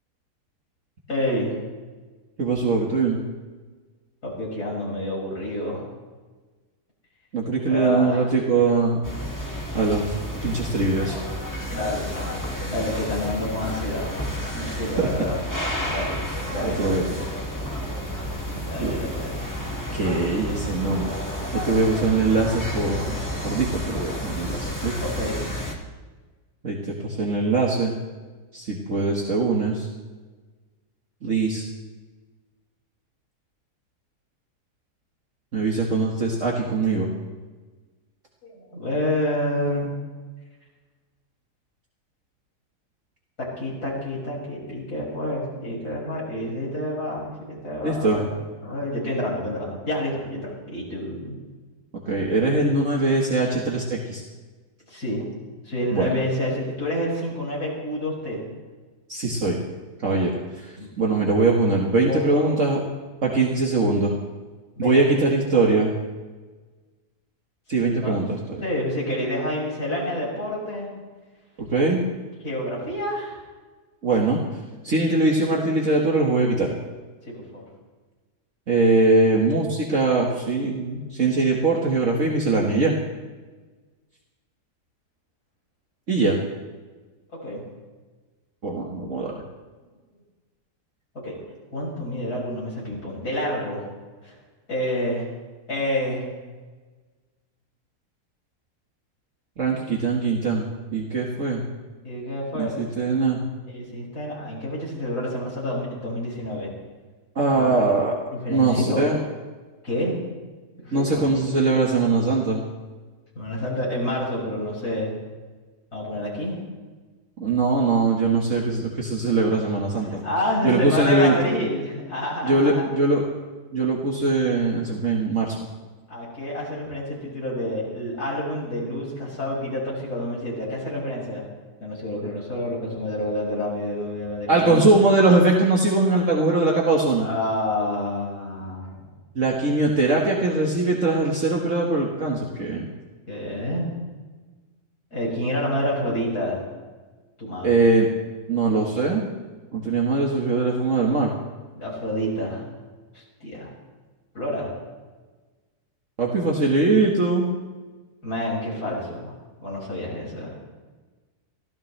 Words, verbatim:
¿Qué pasó? ¿Todo bien? Obvio que ando medio aburrido. ¿No crees que le damos un Ah, ratico a, a las pinches trivias? dale, dale que también ando con ansiedad. No quiero la verdad. Dale, dale, Otra vez. dale, dale. ¿Qué hice? No. Yo te voy a usar un enlace por, por Discord, te voy a usar un enlace. ¿Listo? Ok, Ahí te pasé el enlace. Si puedes, te unes. Please. Me avisas cuando estés aquí conmigo. Eh, taqui, taqui, taqui, y qué pues, y qué pues, y si te vas, si te ¿Listo? vas. Ay, yo estoy entrando, estoy entrando. Ya, listo, ya entré. ¿Y tú? Ok, eres el nueve S H tres X. Sí, soy el Bueno, nueve S H. Tú eres el cinco nueve Q dos T. sí soy, caballero. Bueno, mira, voy a poner veinte preguntas a quince segundos. Voy a quitar historia. Sí, veinte No, preguntas. está bien. sí, si queréis dejar en miscelánea, deporte, ¿Ok? geografía. Bueno, cine, televisión, arte y literatura los voy a quitar. Sí, por favor. Eh, música, sí, ciencia y deporte, geografía y miscelánea, ya. Y ya. Ok, Vamos, vamos a darle. ok. ¿Cuánto mide el árbol? No me saqué ping-pong. De largo. Eh, eh, Ranky, quitán, quintán. ¿Y qué fue? ¿y qué No fue? hiciste nada. Hiciste la- ¿En qué fecha se celebró la Semana Santa de dos mil diecinueve? Ah, no Diferencia. sé. ¿Qué? No sé cuándo se celebra Semana Santa. Semana Santa en marzo, pero no sé. Vamos a poner aquí. No, no, yo no sé qué es lo que se celebra Semana Santa. Ah, Yo se lo puse en celebra el en veinte. abril. Yo, le, Ah, yo, lo, yo lo puse en, sep- en marzo. ¿A qué hace referencia el título del álbum de Luz Casado Vida Tóxica dos mil siete? ¿A qué hace referencia? La nocivo del clorosol, el consumo de drogas de la vida de Al consumo de los efectos nocivos en el agujero de la capa de ozono. Ah, La quimioterapia que recibe tras ser operada por el cáncer. ¿Qué? ¿qué? Eh, ¿quién era la madre de Afrodita? Tu madre. Eh, no lo sé. No tenía madre, surgió de la fuma del mar. Afrodita. Hostia. Flora. Papi, facilito. Man, qué falso. Vos no sabías eso.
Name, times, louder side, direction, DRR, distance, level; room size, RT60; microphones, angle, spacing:
voice 1, 1.1-1.5 4.2-5.8 7.7-8.2 11.7-14.1 14.5-15.4 15.9-17.1 18.5-19.5 25.0-25.4 38.4-39.9 43.4-48.3 48.6-51.4 54.9-55.2 55.6-58.4 60.8-60.9 61.8-62.5 64.8-65.1 68.0-68.1 68.6-70.9 72.4-73.4 77.3-77.6 87.3-87.6 91.2-91.3 91.7-93.8 94.2-94.3 94.7-95.3 95.7-96.3 102.0-102.7 103.7-106.7 107.5-107.9 108.3-109.1 109.8-110.2 110.8-111.3 113.3-115.1 115.9-116.6 120.2-122.9 126.1-131.4 131.8-134.9 137.2-139.0 143.3-143.9 145.1-146.6 147.4-147.8 151.8-152.7 153.1-153.7 154.3-154.7 158.2-160.6, left 1 dB, 70° left, -4 dB, 6.6 m, -28 dB
voice 2, 2.4-3.2 7.3-9.0 9.7-10.1 10.4-11.2 15.0-15.1 16.6-17.2 18.8-19.1 19.9-21.1 21.5-24.9 26.6-27.9 28.5-29.9 31.2-31.6 35.5-37.1 47.8-48.2 52.1-54.2 55.9-56.2 59.1-59.6 60.0-62.8 63.2-64.2 64.8-65.9 67.7-68.6 71.6-72.0 74.0-74.4 74.8-76.8 78.7-82.9 86.1-86.4 88.6-89.3 99.6-100.7 100.9-101.6 102.6-103.4 107.4-108.2 108.5-109.2 110.9-112.6 117.4-120.2 120.6-121.5 122.4-123.2 123.7-125.6 134.5-137.3 139.4-142.9 147.6-148.1 148.5-149.3 149.7-151.3 156.2-157.5, right 3 dB, 50° right, -2 dB, 2.1 m, -21 dB
sound 1, 9.0-25.8, equal, 10° left, 2.1 m, -31 dB
23.5 x 16.0 x 3.4 m, 1.3 s
omnidirectional pair, 1.7 m